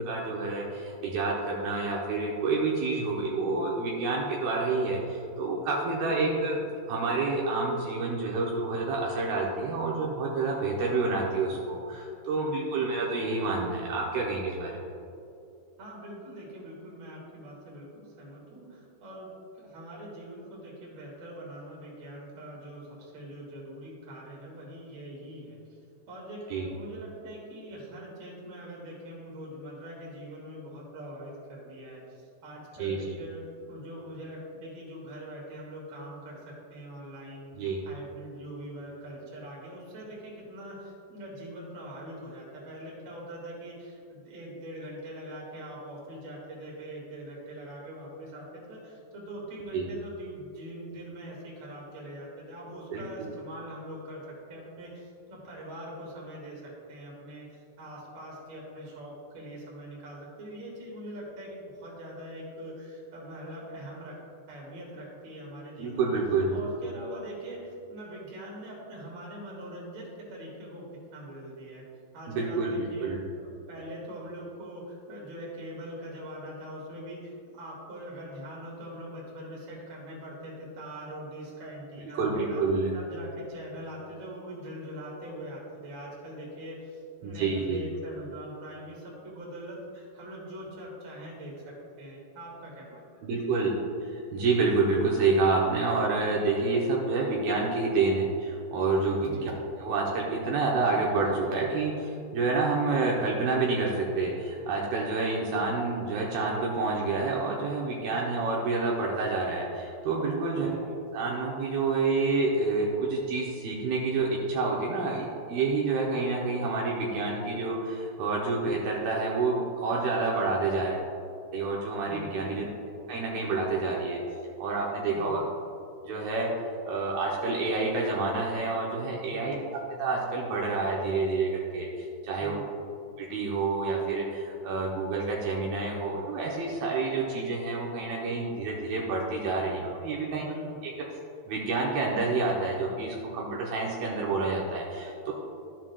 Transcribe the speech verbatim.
का जो है इजाद करना या फिर कोई भी चीज़ हो गई वो विज्ञान के द्वारा ही है। तो काफ़ी ज़्यादा एक हमारे आम जीवन जो है उसपे बहुत ज़्यादा असर डालती है और जो बहुत ज़्यादा बेहतर भी बनाती है उसको। तो बिल्कुल मेरा तो यही मानना है। आप क्या कहेंगे इस बारे में? हाँ, बिल्कुल देखिए, बिल्कुल मैं आपकी बात से बिल्कुल सहमत हूँ और हमारे जीवन को देखिए बेहतर बनाना विज्ञान का जो सबसे जो ज़रूरी कार्य है वही यही है। और देखिए जी, मुझे लगता है कि हर क्षेत्र में अगर देखें हम रोज़मर्रा के जीवन में बहुत प्रभावित कर दिया है। आजकल जी, जी, देखिए जो मुझे लगता है कि जो घर बैठे हम लोग काम कर सकते हैं ऑनलाइन, जी, हाइब्रिड जो भी वर्क कल्चर आ गया उससे देखिए कितना अ, जीवन प्रभावित हो जाता है। पहले क्या होता था कि एक डेढ़ घंटे लगा के आप ऑफ़िस जाते थे, फिर एक डेढ़ घंटे लगा के वापस आते थे, तो दो तीन जी, घंटे तो दि जी दिन में ऐसे ही खराब चले जाते थे। अब उसका बिल्कुल। इस्तेमाल हम लोग कर सकते हैं, अपने अ, परिवार को समय दे सकते हैं, अपने आस-पास के अपने शौक के लिए समय निकाल सकते हैं। ये चीज़ मुझे लगता है कि बहुत ज़्यादा एक अ, मतलब अहम रख अहमियत रखती है हमारे जीवन बिल्कुल, में। बिल्कुल। और उसके अलावा देखिए न विज्ञान ने अपने हमारे मनोरंजन के तरीके को कितना बदल दिया है। आजकल आप बिल्कुल, देखिए बिल्कुल। अ, पहले तो हम लोग को अ, जो है केबल का ज़माना था, उसमें भी आपको अगर ध्यान हो तो हम लोग बचपन में सेट करने पड़ते थे तार और डिश का एंटीना बिल्कुल, वगैरह, बिल्कुल। तब जाके चैनल आते थे, वो भी झुलझुलाते हुए आते थे। आजकल देखिए जी, जी। नेटफ्लिक्स, अमेज़न प्राइम ये सब की बदौलत हम लोग जो च चाहें देख सकते हैं। आपका क्या मानना है? बिल्कुल। जी, बिल्कुल, बिल्कुल सही कहा आपने और देखिए ये सब जो है विज्ञान की ही देन है और जो विज्ञान जी। है वो आजकल इतना ज़्यादा आगे बढ़ चुका है कि जो है ना हम अ, कल्पना भी नहीं कर सकते। आजकल जो है इंसान जो है चाँद पे पहुँच गया है और जो है विज्ञान है और भी ज़्यादा बढ़ता जा रहा है। तो बिल्कुल जो है ना इंसानों की जो है ये अ, कुछ चीज़ सीखने की जो इच्छा होती है ना, यही जो है कहीं न कहीं हमारी विज्ञान की जो और जो बेहतरता है वो और ज़्यादा बढ़ाते जा रहे हैं और जो हमारी विज्ञान की जो बिल्कुल। कहीं न कहीं बढ़ाते जा रही है। और आपने देखा होगा जो है अ, आजकल एआई का ज़माना है और जो है एआई काफ़ी ज़्यादा आजकल बढ़ रहा है धीरे-धीरे करके। चाहे वो जीपीटी हो या फिर अ, गूगल का जेमिनी हो, तो ऐसी सारी जो चीज़ें हैं वो कहीं न कहीं धीरे-धीरे बढ़ती जा रही हैं और ये भी कहीं न कहीं एक विज्ञान के अंदर ही आता है, जो कि इसको कंप्यूटर साइंस के अंदर बोला जाता है। तो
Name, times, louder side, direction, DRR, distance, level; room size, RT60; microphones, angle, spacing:
voice 1, 0.0-6.6 6.9-14.8 26.5-26.7 32.8-33.0 37.6-37.8 49.7-49.9 52.9-53.1 65.8-66.5 72.3-73.2 82.1-82.9 87.2-87.8 93.2-93.7 94.1-99.5 99.8-110.7 111.1-121.1 121.5-122.7 123.1-124.2 124.6-125.4 126.0-126.5 126.9-129.5 130.0-132.5 133.2-140.4 141.5-145.3, right 3 dB, 80° right, -3 dB, 2.4 m, -28 dB
voice 2, 6.0-6.5 12.3-13.0 15.8-25.6 26.1-33.4 33.7-64.1 64.5-66.2 66.5-71.8 72.1-73.1 73.4-82.6 82.9-93.2 99.2-99.5 110.5-111.0 122.1-122.5 125.1-125.5 129.3-129.7 132.4-132.8 140.4-140.9, equal, 45° right, -4 dB, 1.7 m, -43 dB
12.5 x 7.4 x 2.3 m, 2.7 s
omnidirectional pair, 4.8 m